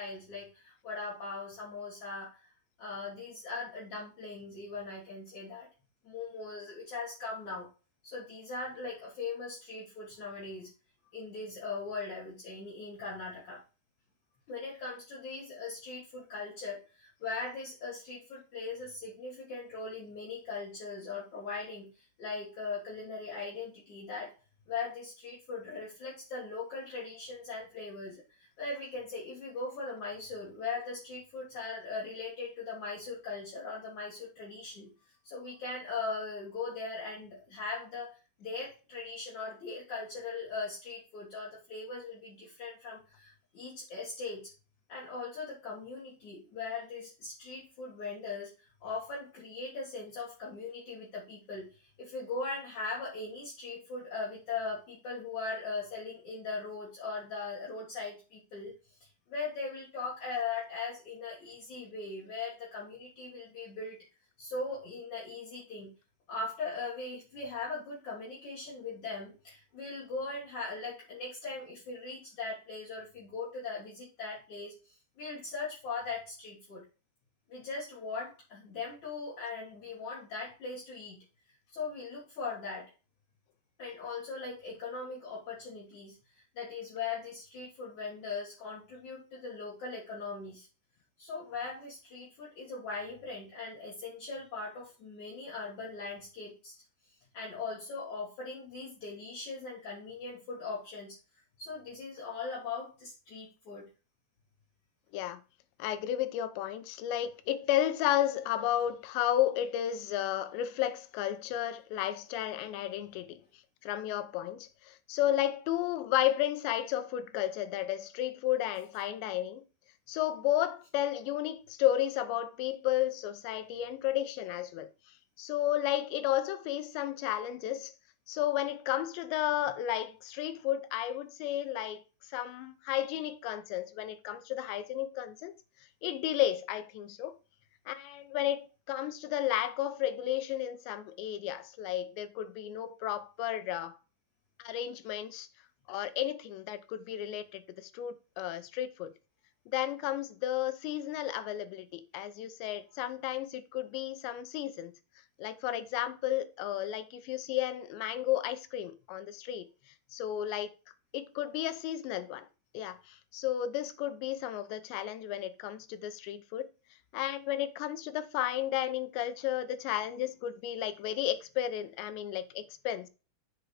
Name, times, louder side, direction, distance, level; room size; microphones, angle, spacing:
voice 1, 0.0-2.5 2.8-5.7 6.0-7.7 8.0-10.7 11.1-13.6 14.5-24.3 24.7-44.5 44.9-64.1 64.4-65.9 66.3-76.8 77.5-81.2 81.5-82.9 83.8-90.7 91.2-96.8 97.3-101.2 101.6-103.9, left 4 dB, 45° left, 4.2 m, -40 dB
voice 2, 105.8-113.4 113.8-119.6 120.1-124.9 125.4-127.9 128.3-132.0 132.3-135.5 136.0-137.4 137.9-144.0 144.6-145.5 145.9-147.6 147.9-149.1 149.7-154.9 155.4-159.6 160.1-160.7 161.1-162.5 162.7-166.7 167.1-173.1, left 12 dB, 85° left, 3.0 m, -33 dB
7.8 x 6.2 x 4.9 m
omnidirectional pair, 5.0 m